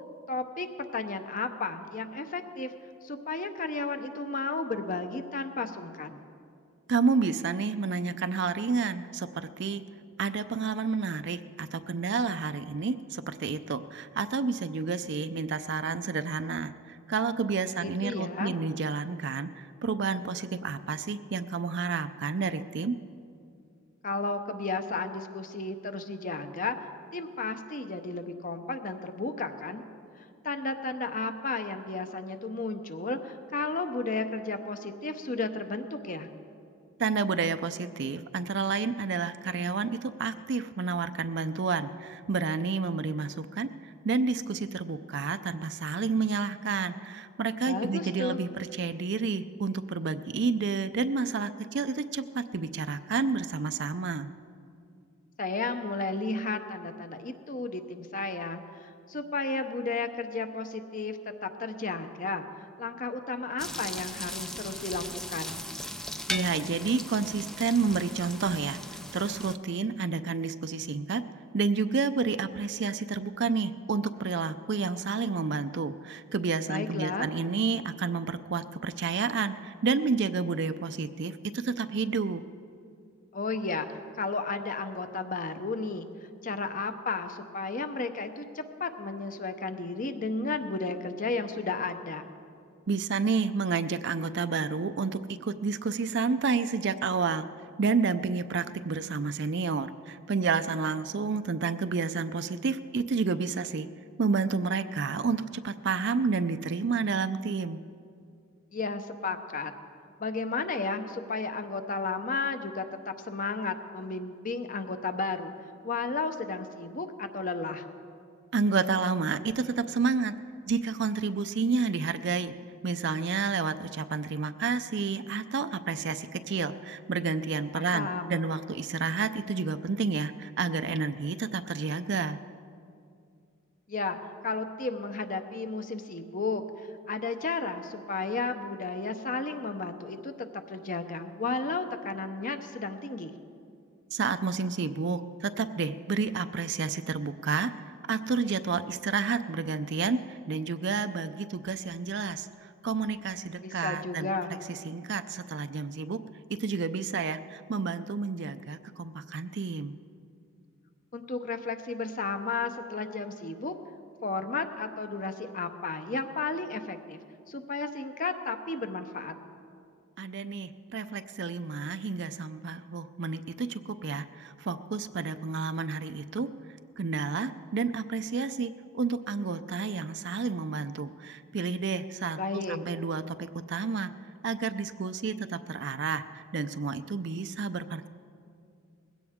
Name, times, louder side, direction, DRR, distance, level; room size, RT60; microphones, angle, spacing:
voice 1, 0.3-0.7 0.9-2.7 3.0-6.2 17.8-18.5 24.0-26.9 27.1-29.8 30.2-36.3 47.7-48.4 55.4-62.5 62.8-65.6 76.7-77.3 83.3-86.1 86.4-92.3 108.7-109.7 110.2-115.5 115.8-117.9 127.7-128.4 133.9-134.2 134.4-143.3 153.6-154.6 161.1-163.7 164.2-167.2 167.5-169.3 182.4-182.8, left 3 dB, 40° left, 9 dB, 0.8 m, -33 dB
voice 2, 6.9-9.8 10.2-23.0 37.0-54.3 66.3-71.2 71.5-82.4 92.9-97.5 97.8-103.9 104.2-107.8 118.5-120.3 120.7-122.5 122.8-132.4 144.1-147.7 148.1-154.3 154.7-156.2 156.5-159.9 170.2-176.5 177.0-184.1 184.4-188.1, right 4 dB, 55° right, 12 dB, 0.5 m, -30 dB
sound 1, 63.6-69.6, left 1 dB, ahead, 0.3 m, -38 dB
20.5 x 16.5 x 3.6 m, 2.4 s
head